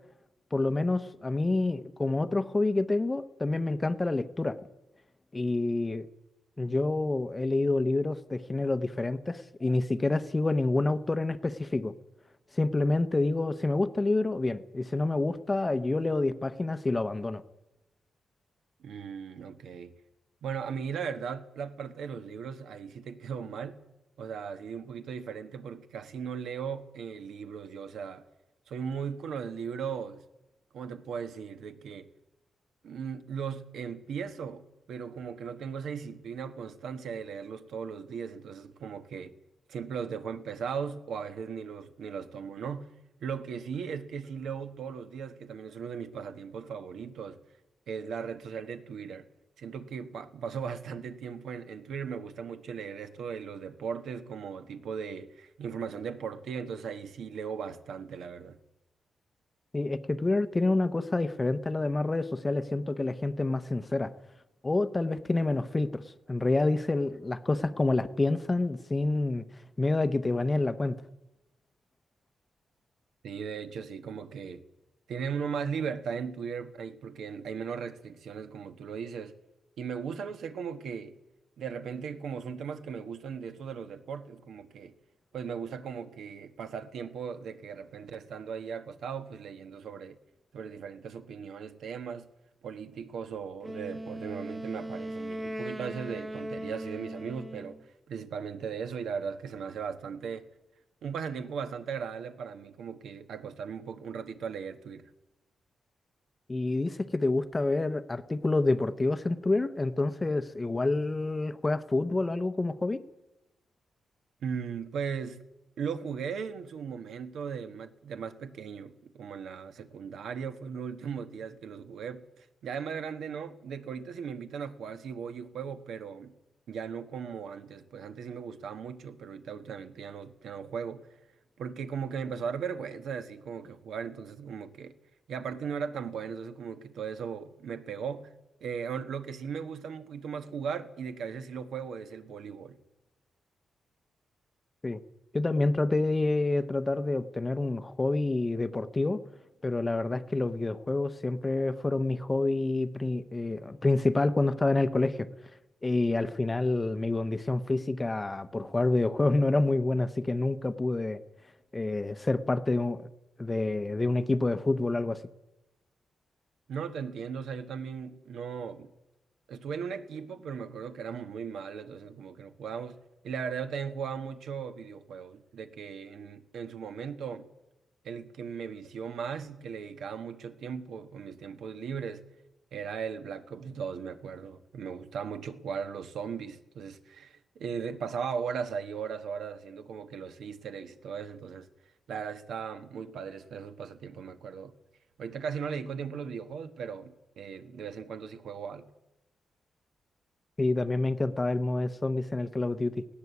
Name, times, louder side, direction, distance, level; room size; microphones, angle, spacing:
voice 1, 0.5-4.6 5.3-6.1 6.6-11.9 12.5-17.4 59.7-64.1 64.6-66.0 66.3-69.4 69.8-71.0 106.5-113.0 144.8-145.0 145.3-149.2 149.6-155.3 155.8-161.2 161.7-163.1 163.4-165.2 200.6-203.0, left 2 dB, 15° left, 0.7 m, -28 dB
voice 2, 18.8-19.9 20.4-23.8 24.2-28.3 28.7-30.2 30.7-32.1 32.8-39.3 39.7-42.9 43.2-47.4 47.9-49.3 49.6-58.6 73.2-74.6 75.1-79.3 79.8-81.1 81.6-84.9 85.3-90.2 90.5-92.3 92.6-100.4 101.0-105.1 114.4-115.4 115.8-126.3 126.7-131.1 131.6-134.9 135.3-138.3 138.6-142.8 166.7-168.9 169.5-173.0 173.2-177.5 178.0-182.2 182.7-191.7 192.1-194.7 195.2-198.9, right 6 dB, 75° right, 1.4 m, -37 dB
Wind instrument woodwind instrument, 93.6-97.8, right 1 dB, 10° right, 0.9 m, -38 dB
20.0 x 17.0 x 8.3 m
wide cardioid pair, 180°, 0 cm